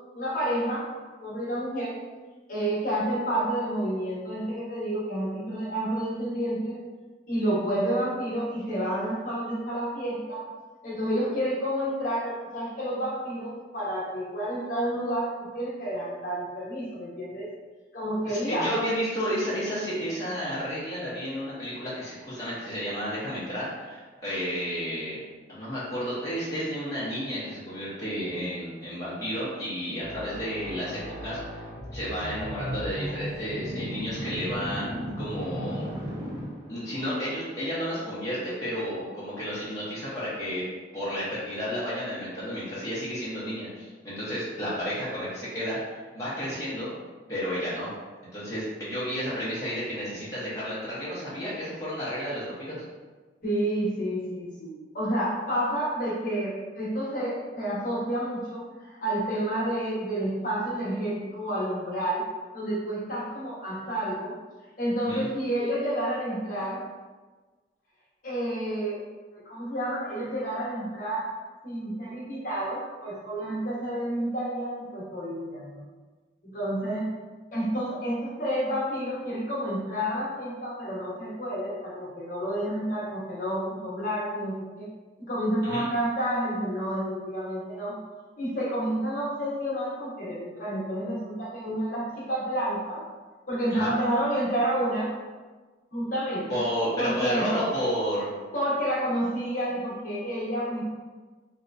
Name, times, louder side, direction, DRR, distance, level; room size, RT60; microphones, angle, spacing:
voice 1, 0.1-0.8 1.2-2.0 2.5-6.8 7.3-10.4 10.8-17.5 17.9-18.7 53.4-62.3 62.5-64.4 64.8-66.8 68.2-69.0 69.3-71.3 71.6-75.8 76.4-77.1 77.5-84.9 85.2-88.0 88.4-93.0 93.5-95.1 95.9-96.6 96.9-97.5 98.5-100.8, right 1 dB, 45° left, -7 dB, 1.0 m, -29 dB
voice 2, 18.2-25.2 25.5-31.6 31.9-34.9 35.2-36.1 36.7-40.6 40.9-46.9 47.3-47.9 48.3-52.8 65.1-65.3 85.6-85.9 93.7-93.9 96.5-98.3, equal, 20° left, -11 dB, 0.8 m, -32 dB
sound 1, 30.0-36.9, equal, 35° right, 1.4 m, -36 dB
3.1 x 2.9 x 2.5 m, 1.4 s
head